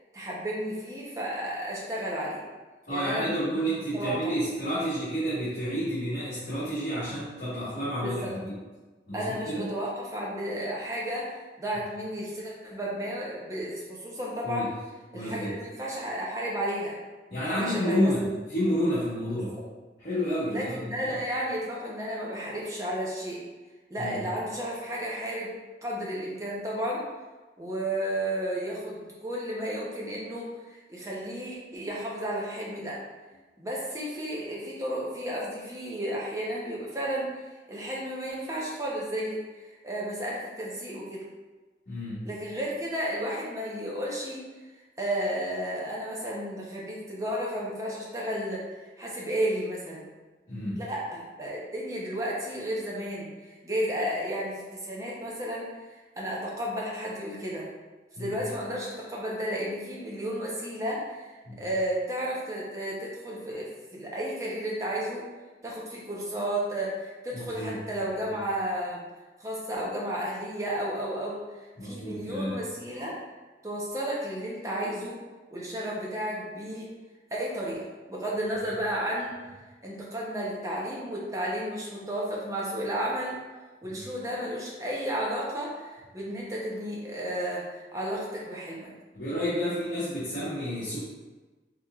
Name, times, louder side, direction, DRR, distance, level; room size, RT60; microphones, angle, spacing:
voice 1, 0.1-2.4 2.9-3.6 3.9-4.3 8.0-8.3 9.1-14.7 15.1-17.0 17.5-18.3 20.5-23.4 23.9-25.5 25.8-27.0 27.6-33.0 33.6-41.2 42.2-44.4 45.0-48.6 49.0-50.1 50.7-57.7 58.2-65.2 65.6-69.0 69.4-73.2 73.6-75.2 75.5-76.9 77.3-79.3 79.8-83.4 83.8-88.9, equal, 20° right, -5 dB, 0.7 m, -33 dB
voice 2, 2.9-8.5 9.1-9.7 14.4-14.7 15.1-15.5 17.3-19.5 20.0-21.2 24.0-24.2 41.9-42.2 50.5-50.8 58.1-58.4 61.4-61.7 67.3-67.8 71.8-72.6 83.9-84.0 89.1-91.0, equal, 55° left, -13 dB, 1.3 m, -30 dB
4.2 x 3.3 x 2.4 m, 1.2 s
head